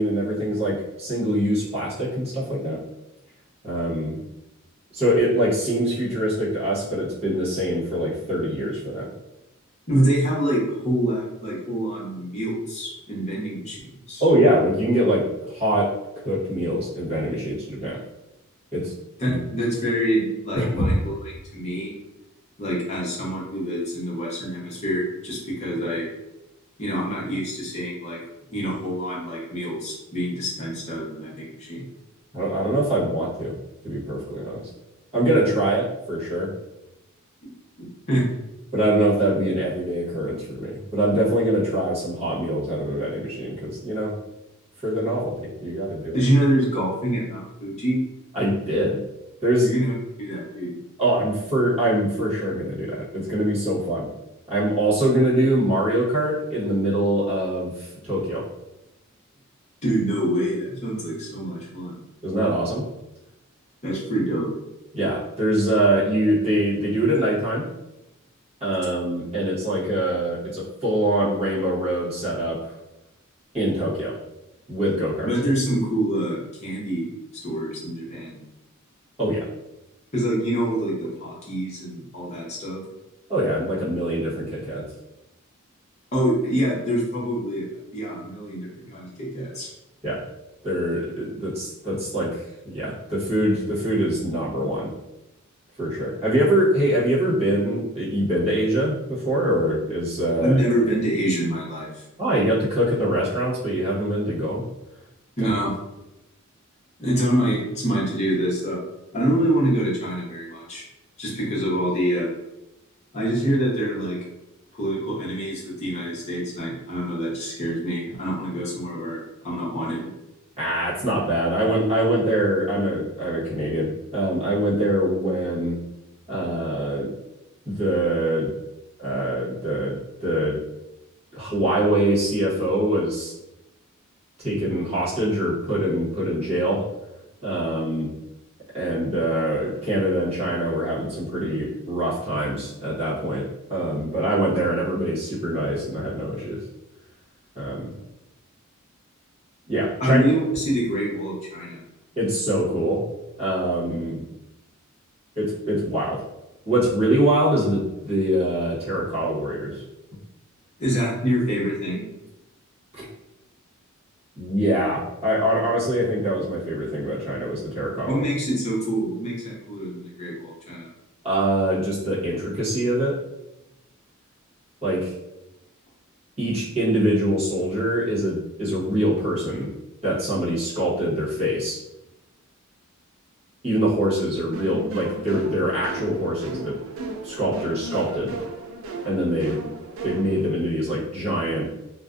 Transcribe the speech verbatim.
and everything's like single-use plastic and stuff like that. Um, so it like seems futuristic to us, but it's been the same for like thirty years for them. No, they have like whole like whole on meals in vending machines. Oh yeah, like you can get like hot cooked meals in vending machines in Japan. It's that, that's very like mind blowing to me, like as someone who lives in the Western Hemisphere, just because I, you know, I'm not used to seeing like, you know, whole on like meals being dispensed out of the vending machine. I don't, I don't know if I want to, to be perfectly honest. I'm gonna try it for sure, but I don't know if that'd be an everyday occurrence for me. But I'm definitely gonna try some hot meals out of a vending machine because, you know, for the novelty, you gotta do it. Did you know there's golfing at Mount Fuji? I did. There's. You're gonna do that, dude. Oh, I'm for I'm for sure gonna do that. It's gonna be so fun. I'm also gonna do Mario Kart in the middle of Tokyo. Dude, no way. That sounds like so much fun. Isn't that awesome? That's pretty dope. Yeah, there's uh you they they do it at nighttime, um, and it's like a it's a full on Rainbow Road setup in Tokyo with go-karts. But there's some cool uh, candy stores in Japan. Oh yeah, there's like you know like the Pockies and all that stuff. Oh yeah, like a million different Kit Kats. Oh yeah, there's probably yeah a million different kinds of Kit Kats. Yeah. There, that's that's like yeah. The food, the food is number one, for sure. Have you ever? Hey, have you ever been? You been to Asia before, or is? Uh, I've never been to Asia in my life. Oh, you got to cook in the restaurants, but you haven't been to go. No, it's on my it's my to do list. Uh, I don't really want to go to China very much, just because of all the. Uh, I just hear that they're like political enemies with the United States, and I, I don't know. That just scares me. I don't want to go somewhere where I'm not wanted. Ah, it's not bad. I went. I went there. I'm a. I'm a Canadian. Um, I went there when uh, the uh, the the Huawei C F O was taken hostage or put in put in jail, um, and uh, Canada and China were having some pretty rough times at that point. Um, but I went there and everybody's super nice and I had no issues. Um, Yeah, I really want to see the Great Wall of China. It's so cool. Um, it's it's wild. What's really wild is the the uh, terracotta warriors. Is that your favorite thing? Yeah, I honestly I think that was my favorite thing about China was the terracotta. What makes it so cool? What makes that cooler than the Great Wall of China? Uh, just the intricacy of it. Like. Each individual soldier is a is a real person that somebody sculpted their face. Even the horses are real, like they're they're actual horses that sculptors sculpted, and then they they made them into these like giant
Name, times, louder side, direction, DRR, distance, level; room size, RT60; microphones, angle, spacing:
voice 1, 0.0-2.8 3.6-4.2 4.9-9.1 14.2-15.9 16.2-18.0 18.7-18.9 19.2-19.4 20.5-20.9 32.3-33.5 33.8-34.6 35.1-36.5 38.7-44.1 44.8-46.2 48.3-49.0 49.4-49.7 51.0-54.1 54.5-58.4 62.2-62.9 64.9-67.7 68.6-72.7 73.5-74.1 74.7-75.2 79.2-79.4 83.3-84.8 90.0-90.2 90.6-94.9 95.8-100.6 102.2-104.6 105.4-105.5 120.6-125.8 126.3-127.1 127.7-128.5 129.0-130.6 131.3-133.3 134.4-136.8 137.4-138.1 138.7-146.6 147.5-148.0 149.7-150.2 152.2-153.0 153.4-154.3 155.4-156.2 156.7-159.7 162.9-163.0 164.4-168.2 171.2-173.2 174.8-175.1 176.4-179.7 180.0-181.8 183.6-186.8 187.2-188.4 189.0-189.6 190.0-191.7, right 1 dB, 30° right, -9 dB, 1.0 m, -24 dB
voice 2, 9.9-14.2 19.2-21.1 21.5-21.9 22.6-26.1 26.8-28.2 28.5-31.8 37.4-37.5 38.1-38.2 46.1-48.0 49.6-49.9 50.2-50.8 59.8-62.0 63.8-64.5 75.2-77.1 77.4-78.4 80.1-82.8 86.1-87.7 87.9-89.7 100.4-102.0 105.4-105.7 107.0-108.8 109.1-110.8 111.2-112.3 113.1-114.2 114.8-120.1 150.0-151.8 160.8-162.0 168.1-170.9, right 1 dB, 35° left, -6 dB, 0.8 m, -25 dB
sound 1, 184.5-190.5, right 3 dB, 65° right, 0.3 m, -35 dB
2.5 x 2.1 x 2.4 m, 0.93 s
head